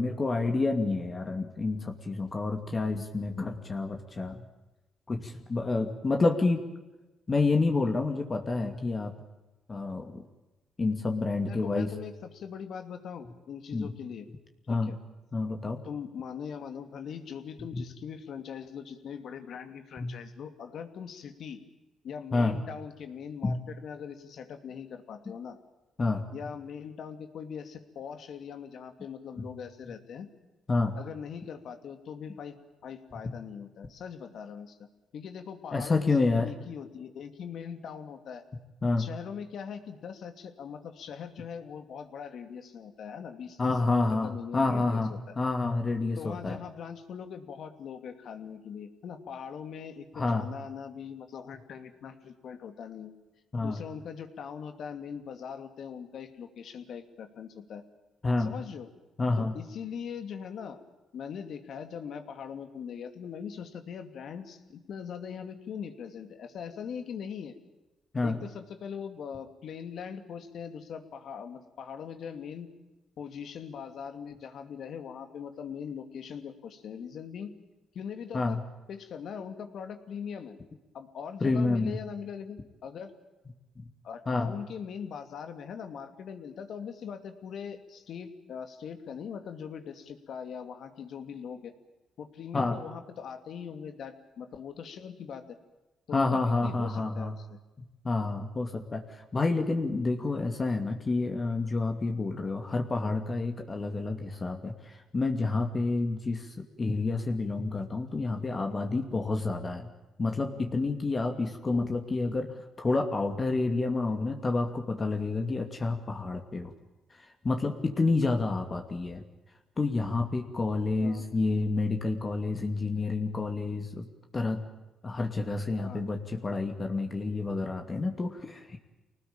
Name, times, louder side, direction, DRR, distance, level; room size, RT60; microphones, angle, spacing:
voice 1, 0.0-4.4 5.1-6.6 7.3-9.1 9.7-10.2 10.8-11.9 13.7-13.9 14.7-14.9 15.3-15.8 17.7-17.8 20.0-20.1 22.3-22.6 23.4-23.6 26.0-26.3 29.4-29.5 30.7-31.0 35.7-36.5 38.8-39.1 43.6-46.6 50.1-50.5 53.5-53.8 58.2-58.5 59.2-59.5 68.1-68.4 78.3-78.6 81.4-82.0 83.8-83.9 84.3-84.5 92.5-92.8 96.1-97.3 98.0-109.9 110.2-116.7 117.2-119.2 119.8-124.1 124.3-124.6 125.0-128.8, left 3 dB, 30° left, 5 dB, 2.6 m, -29 dB
voice 2, 11.5-14.3 14.7-15.0 15.8-21.6 22.0-25.6 26.3-30.3 31.0-32.6 32.8-34.8 35.1-36.1 36.3-38.4 39.0-45.3 46.2-53.1 53.6-57.8 58.4-58.9 59.4-60.8 61.1-67.5 68.2-72.7 73.2-77.5 77.9-78.6 78.9-80.6 80.9-83.1 84.0-91.7 92.2-95.6 96.1-97.6 111.7-111.9 121.0-121.3 125.8-126.0, left 7 dB, 65° left, 8 dB, 2.7 m, -41 dB
26.0 x 19.0 x 8.9 m, 1.1 s
cardioid pair, 90°, 0 cm